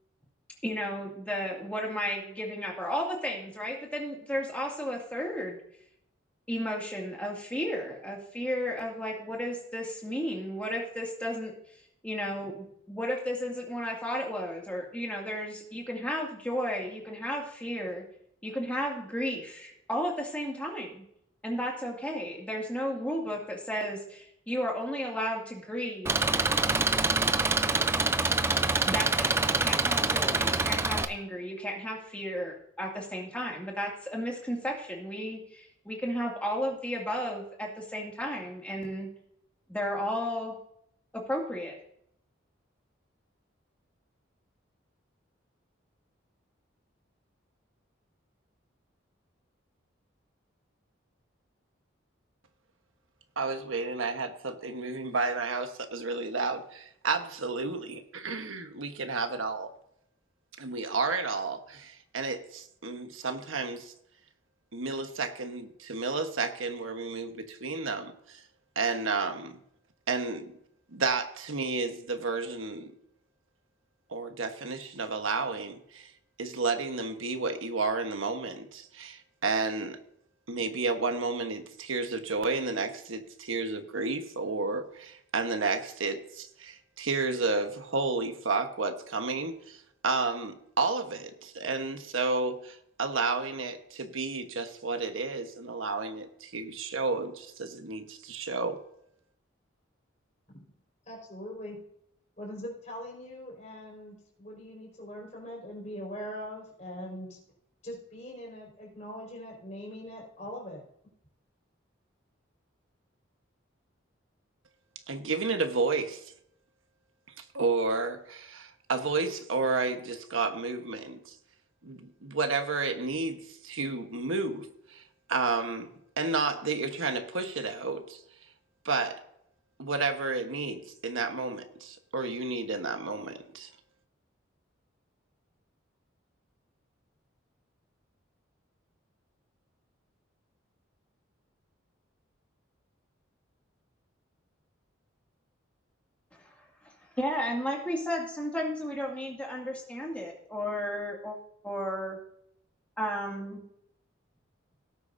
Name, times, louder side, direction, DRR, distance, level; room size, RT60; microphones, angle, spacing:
voice 1, 0.6-5.6 6.5-11.5 12.0-18.0 18.4-21.0 21.4-26.4 28.9-39.1 39.7-40.6 41.1-41.8 146.4-146.5 146.8-151.4 151.6-152.2 153.0-153.6, equal, 5° left, -1 dB, 2.4 m, -33 dB
Engine, 26.1-31.1, right 3 dB, 15° right, 0.5 m, -26 dB
voice 2, 53.4-59.7 60.6-63.9 64.7-68.4 68.7-69.6 70.1-70.5 70.9-72.9 74.1-76.1 76.4-80.0 80.5-98.8 115.1-116.2 117.4-121.4 121.8-125.0 125.3-128.2 128.8-129.2 129.8-133.7, right 3 dB, 85° right, 7 dB, 1.3 m, -31 dB
voice 3, 101.1-101.8 102.4-107.4 107.8-110.8, equal, 35° left, -1 dB, 4.9 m, -41 dB
17.5 x 8.6 x 2.7 m, 0.73 s
head